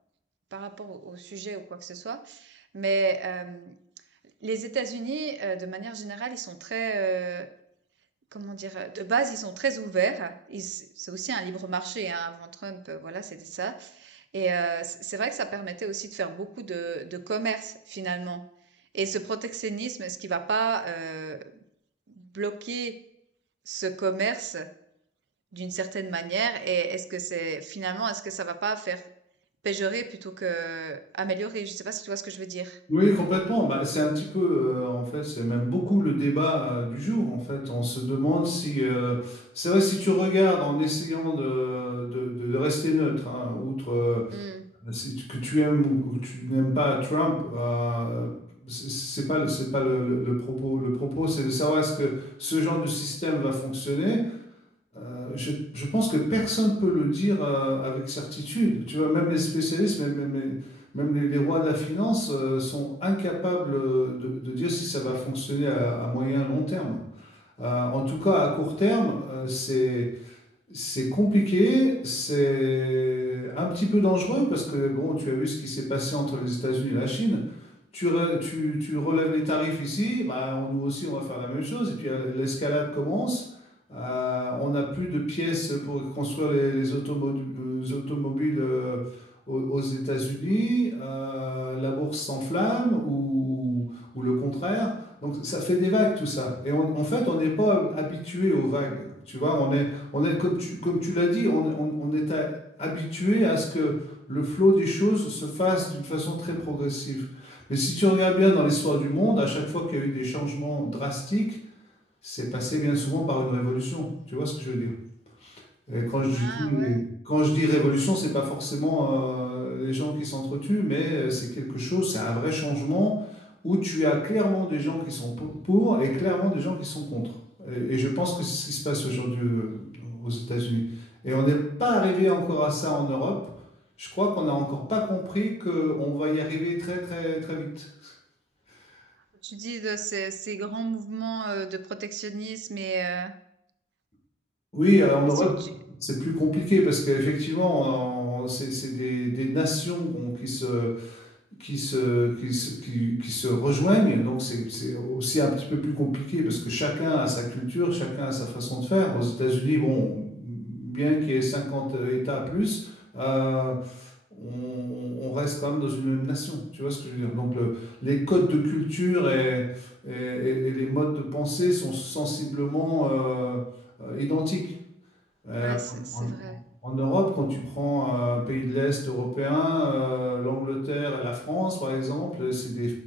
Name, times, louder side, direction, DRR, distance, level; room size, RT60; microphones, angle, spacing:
voice 1, 0.5-3.7 4.4-7.5 8.3-18.4 18.9-21.4 22.2-23.0 23.7-24.7 25.5-29.0 29.6-32.8 44.3-44.6 116.3-117.0 139.4-143.3 145.4-145.7 175.6-176.6, right 5 dB, 80° right, 11 dB, 0.5 m, -31 dB
voice 2, 32.9-44.4 44.8-48.3 48.6-54.4 54.9-60.6 60.9-67.0 67.6-70.1 70.7-77.4 77.9-83.4 83.9-89.0 89.5-94.9 95.2-103.9 104.3-111.6 112.2-114.9 115.4-115.6 115.9-127.2 127.6-133.4 134.0-138.1 144.7-145.5 146.0-151.3 151.6-164.1 164.4-173.6 174.0-174.6 175.4-176.6 176.8-182.9, equal, 35° left, -1 dB, 2.0 m, -26 dB
11.0 x 6.1 x 2.5 m, 0.77 s
head